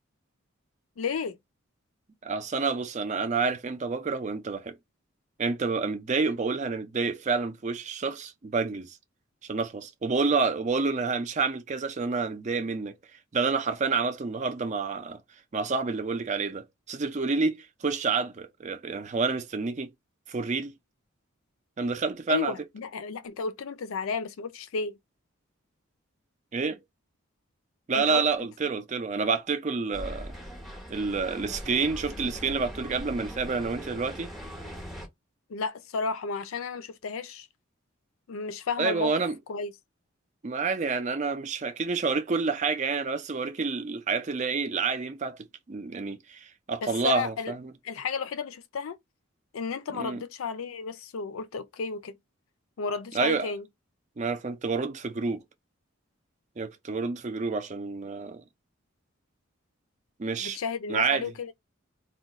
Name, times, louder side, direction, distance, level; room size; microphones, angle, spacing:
voice 1, 1.0-1.4 22.3-25.0 27.9-28.3 35.5-37.5 38.3-39.1 39.5-39.7 46.8-47.6 47.8-49.0 49.5-52.1 52.8-53.6 60.4-61.5, left 5 dB, 80° left, 0.4 m, -33 dB
voice 2, 2.2-4.8 5.4-9.0 9.4-15.2 15.5-19.9 20.3-20.7 21.8-22.5 26.5-26.8 27.9-30.3 30.9-34.3 38.8-39.4 40.4-47.7 50.0-50.2 53.1-53.5 54.2-55.4 56.6-58.4 60.2-60.6 60.9-61.3, right 4 dB, 35° right, 0.4 m, -29 dB
sound 1, 29.9-35.1, equal, ahead, 0.7 m, -40 dB
2.5 x 2.2 x 3.9 m
head